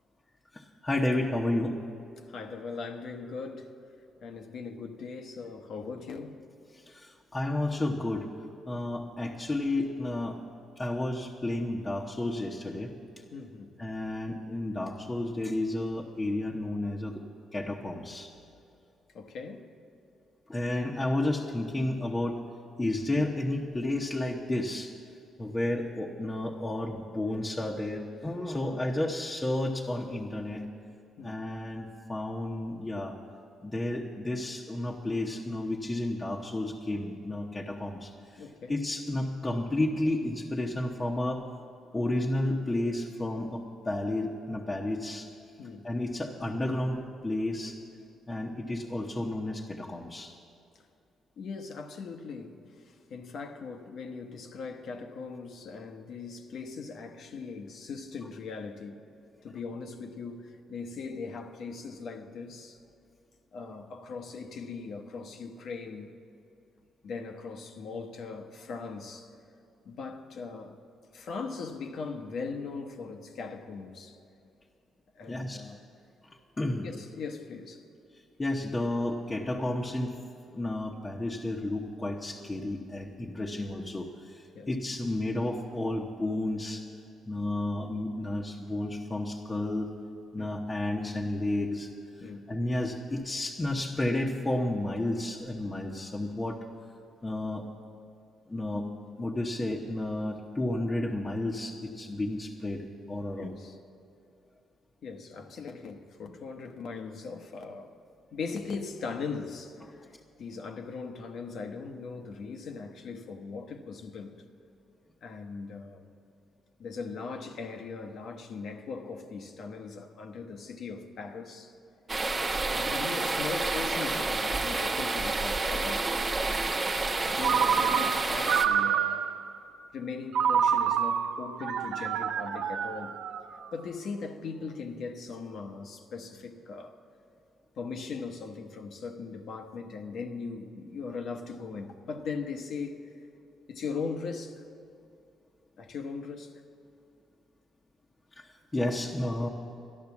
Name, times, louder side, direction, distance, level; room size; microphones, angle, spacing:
voice 1, 0.5-1.8 6.7-8.3 8.6-10.4 10.8-12.9 13.8-17.2 17.5-18.3 20.5-22.4 22.8-24.9 25.4-30.6 31.2-33.2 33.6-41.4 41.9-45.3 45.8-47.8 48.3-50.3 75.3-75.7 76.3-76.9 78.4-80.1 80.5-86.8 87.3-89.9 90.3-91.9 92.2-96.6 97.2-97.7 98.5-98.9 99.2-103.6 148.3-149.5, left 1 dB, 20° left, 1.0 m, -32 dB
voice 2, 2.3-3.7 4.2-6.4 8.7-8.9 13.3-13.7 19.1-19.7 31.2-31.4 38.4-38.8 45.6-45.9 51.4-59.0 59.4-62.8 63.5-66.1 67.0-69.3 69.8-70.8 71.1-74.2 75.1-75.8 76.8-77.8 84.5-84.7 90.4-90.5 92.2-92.5 103.4-103.8 105.0-108.0 108.3-110.1 110.4-114.4 115.2-116.1 116.8-121.8 122.7-126.1 127.2-129.3 129.9-133.2 133.7-137.0 137.8-143.0 143.7-144.6 145.8-146.5, left 4 dB, 65° left, 1.0 m, -39 dB
sound 1, 122.1-128.7, right 3 dB, 30° right, 1.0 m, -29 dB
Ringtone, 127.4-129.5 130.3-133.7, right 7 dB, 80° right, 0.6 m, -27 dB
12.0 x 11.0 x 7.1 m
cardioid pair, 90°, 0 cm